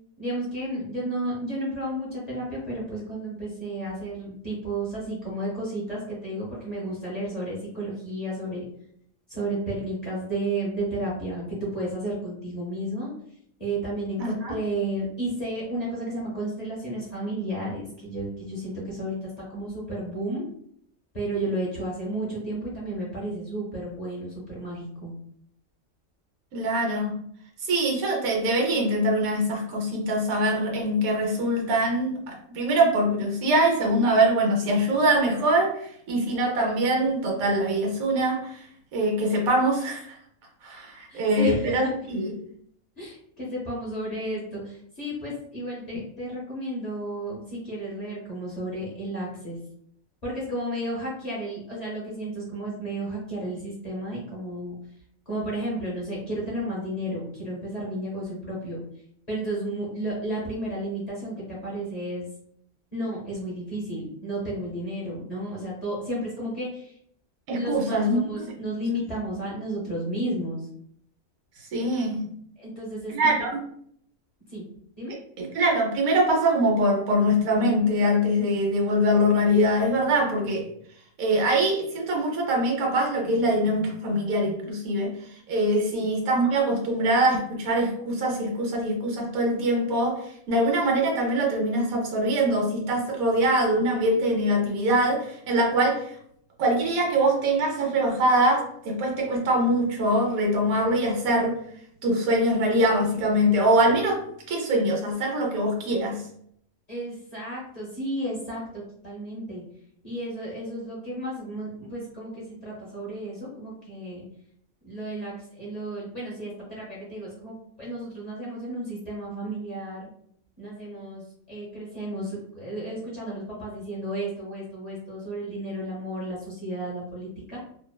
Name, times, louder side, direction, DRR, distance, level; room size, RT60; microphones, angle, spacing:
voice 1, 0.2-8.6 9.3-13.1 13.6-20.5 21.1-25.1 41.1-41.9 43.0-49.6 50.2-54.8 55.3-58.8 59.3-62.3 62.9-66.9 67.5-70.6 72.6-73.3 74.5-74.6 75.0-75.1 86.0-86.1 106.9-109.6 110.0-114.2 114.8-120.1 120.6-127.6, right 1 dB, 35° left, -6 dB, 0.8 m, -32 dB
voice 2, 14.2-14.5 26.5-27.2 27.7-38.6 38.9-40.2 40.6-42.3 45.9-46.0 67.5-68.5 71.7-72.2 73.1-73.6 75.4-80.7 81.2-85.1 85.5-90.2 90.5-96.1 96.6-101.5 102.0-104.2 104.5-106.2, right 1 dB, 85° right, 0 dB, 1.1 m, -23 dB
2.8 x 2.0 x 2.2 m, 0.67 s
omnidirectional pair, 1.5 m